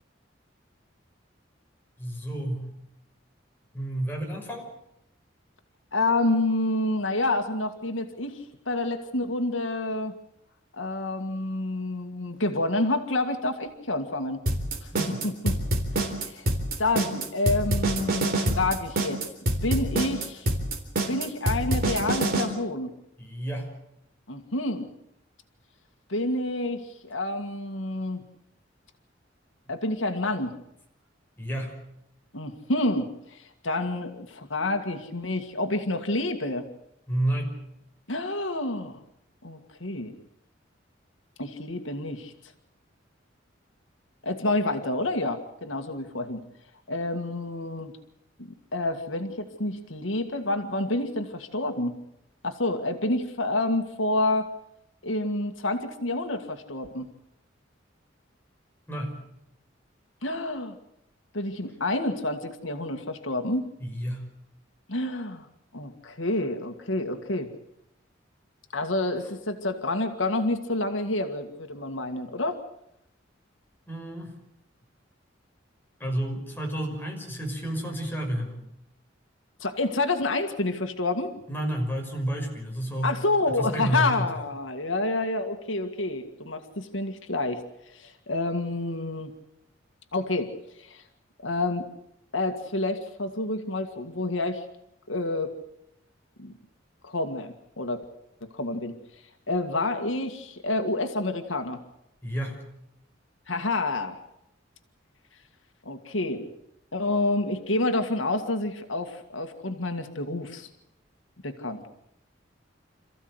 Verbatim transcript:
So, hm, wer will anfangen? Ähm, naja, also nachdem jetzt ich bei der letzten Runde ähm, gewonnen habe, glaube ich, darf ich anfangen. Dann ähm, frage ich jetzt, bin ich, bin ich eine reale Person? Ja, Mhm. Bin ich, ähm, äh, bin ich ein Mann? ja, Mhm. Dann frage ich mich, ob ich noch lebe. nein, Oh, okay, ich lebe nicht. Jetzt mache ich weiter, oder? Ja, genauso wie vorhin. Ähm, äh, wenn ich jetzt nicht lebe, wann, wann bin ich denn verstorben? Ach so, äh, bin ich ähm, vor im zwanzigsten Jahrhundert verstorben? nein, Bin ich im einundzwanzigsten Jahrhundert verstorben? ja, Okay, okay, okay. Also es ist jetzt ja gar nicht, gar noch nicht so lange her, würde man meinen, oder? hm, also zweitausendeins ist jetzt vierundzwanzig Jahre her. Zwe- äh, zweitausendeins bin ich verstorben. Nein, nein, war jetzt nur ein Beispiel. Das ist Ach auch so, etwas eingearbeitet. haha, ja, ja, ja, okay, okay. Du machst es mir nicht leicht. Ähm, okay, ähm, jetzt vielleicht versuche ich mal, woher ich äh, komme oder gekommen bin. Äh, war ich äh, U S-Amerikaner? Ja, Haha, okay. Ähm, ich gehe mal davon aus, dass ich auf, aufgrund meines Berufs bekannt bin.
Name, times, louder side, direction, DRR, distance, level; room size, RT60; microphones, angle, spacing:
voice 1, 2.0-2.6 3.7-4.7 14.9-15.2 23.2-23.7 31.4-31.8 37.1-37.5 58.9-59.2 63.8-64.2 73.9-74.3 76.0-78.5 81.5-83.2 83.5-84.3 102.2-102.6, right 1 dB, 10° left, 0 dB, 5.7 m, -30 dB
voice 2, 5.9-8.4 8.7-10.1 10.7-14.4 15.2-15.6 15.9-16.5 16.8-19.2 19.6-20.5 21.1-22.9 24.3-24.9 26.1-28.2 29.7-30.5 32.3-36.7 38.1-39.0 39.4-40.2 41.4-42.3 44.2-46.4 46.9-47.9 48.4-52.0 52.4-54.5 55.0-57.1 60.2-60.8 61.3-63.6 64.9-65.5 65.7-67.5 68.7-72.6 79.6-81.3 83.0-87.6 87.9-89.3 90.1-90.5 90.8-91.0 91.4-91.9 92.3-94.6 95.1-95.6 96.4-96.5 97.0-98.0 98.5-98.9 99.5-101.8 103.5-104.2 105.9-106.5 106.9-110.7 111.4-111.9, left 2 dB, 90° left, 6 dB, 1.9 m, -28 dB
sound 1, 14.5-22.4, right 1 dB, 50° right, 3.8 m, -25 dB
27.5 x 15.5 x 8.0 m, 0.82 s
head